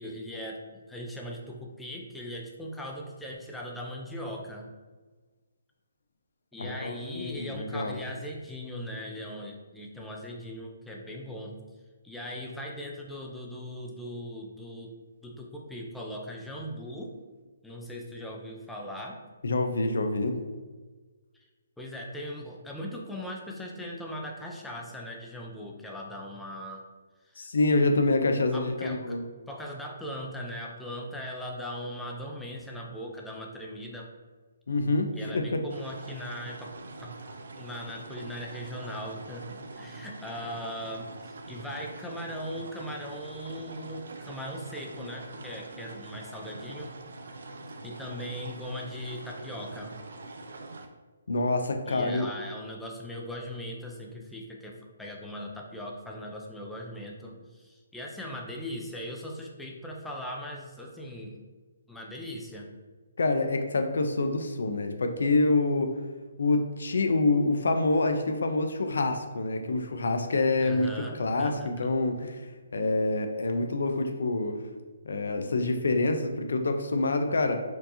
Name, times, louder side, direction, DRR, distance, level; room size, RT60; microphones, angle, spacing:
voice 1, 0.0-4.7 6.5-11.6 12.0-14.9 15.2-17.1 17.6-19.2 21.8-26.8 27.2-27.5 28.5-29.2 29.5-34.1 35.1-36.7 37.0-37.1 37.6-46.9 47.8-49.9 51.9-61.4 61.9-62.7 70.6-71.7, equal, 5° left, -2 dB, 0.4 m, -39 dB
voice 2, 6.6-8.0 19.4-20.4 27.4-29.2 34.7-35.6 51.3-52.3 63.2-65.9 66.4-70.9 71.2-72.4 72.7-74.6 75.0-77.6, left 2 dB, 75° left, 6 dB, 0.5 m, -26 dB
sound 1, 35.7-50.9, right 2 dB, 70° right, 0.4 m, -44 dB
4.4 x 2.8 x 2.6 m, 1.4 s
hypercardioid pair, 165°, 0 cm